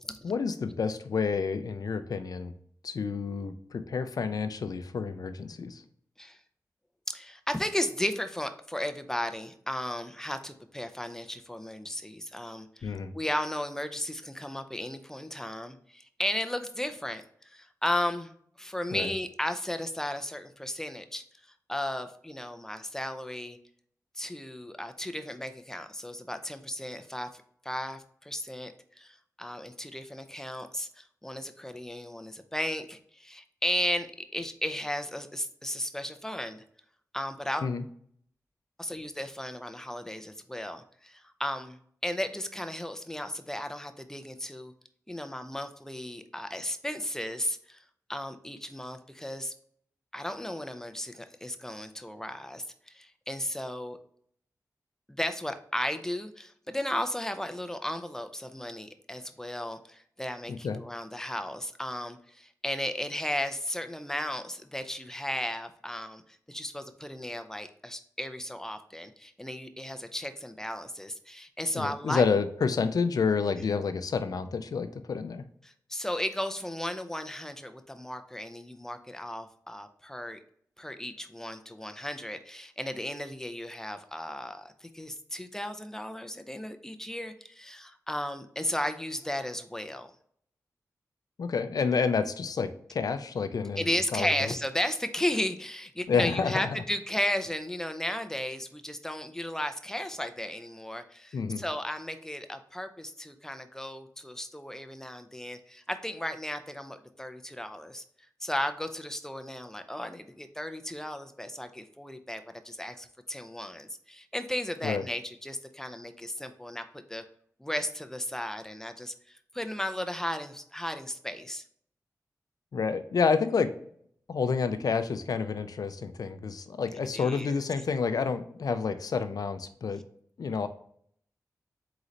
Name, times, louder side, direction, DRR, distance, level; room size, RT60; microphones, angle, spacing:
voice 1, 0.2-2.5 2.8-5.8 12.8-13.1 18.9-19.1 37.6-37.8 60.5-60.8 71.7-75.4 91.4-93.9 94.1-94.5 96.1-96.7 101.3-101.6 114.8-115.0 122.7-123.7 124.3-130.0 130.4-130.7, left 5 dB, 70° left, 10 dB, 0.5 m, -29 dB
voice 2, 7.1-18.3 18.6-21.2 21.7-23.6 24.2-36.6 37.1-37.7 38.8-41.8 42.0-44.7 45.1-47.8 48.1-49.5 50.1-54.0 55.1-66.2 66.5-72.3 75.6-80.4 80.8-90.1 93.8-108.0 108.4-116.8 117.1-117.2 117.6-121.6 126.9-127.6, left 1 dB, 5° left, 8 dB, 0.5 m, -35 dB
3.9 x 3.8 x 3.1 m, 0.64 s
cardioid pair, 60°, 7 cm